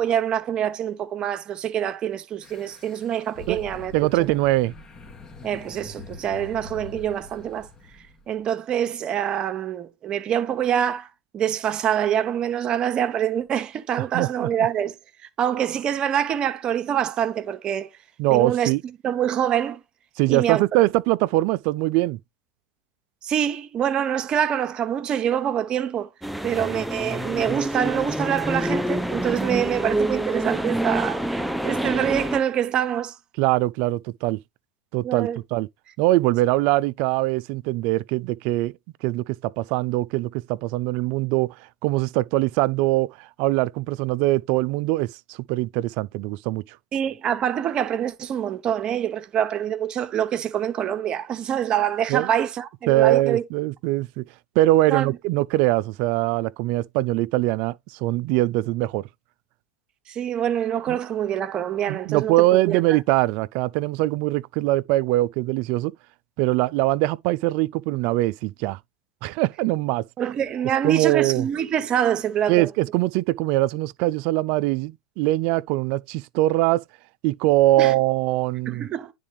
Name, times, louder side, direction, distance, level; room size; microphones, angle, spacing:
voice 1, 0.0-3.9 5.4-7.7 8.3-15.0 15.4-17.9 18.3-18.7 19.0-19.8 20.3-20.6 23.2-26.1 26.4-33.1 35.0-35.4 46.9-53.4 54.9-55.1 60.1-62.3 62.7-63.0 70.2-72.7 77.8-77.9 78.7-79.1, right 9 dB, 35° right, 1.1 m, -25 dB
sound 1, 2.4-8.4, left 3 dB, 25° left, 1.5 m, -44 dB
voice 2, 3.9-4.7 14.1-14.7 18.2-18.8 20.2-22.2 33.4-34.4 34.9-35.7 36.0-38.7 39.0-41.5 41.8-46.6 52.1-52.3 52.9-54.2 54.6-59.1 60.9-61.0 61.9-65.9 66.4-68.8 69.2-70.0 70.8-71.5 72.5-76.8 77.2-78.9, right 17 dB, 55° right, 0.3 m, -22 dB
sound 2, 26.2-32.4, right 1 dB, ahead, 0.6 m, -27 dB
9.8 x 3.9 x 3.2 m
hypercardioid pair, 90°, 3 cm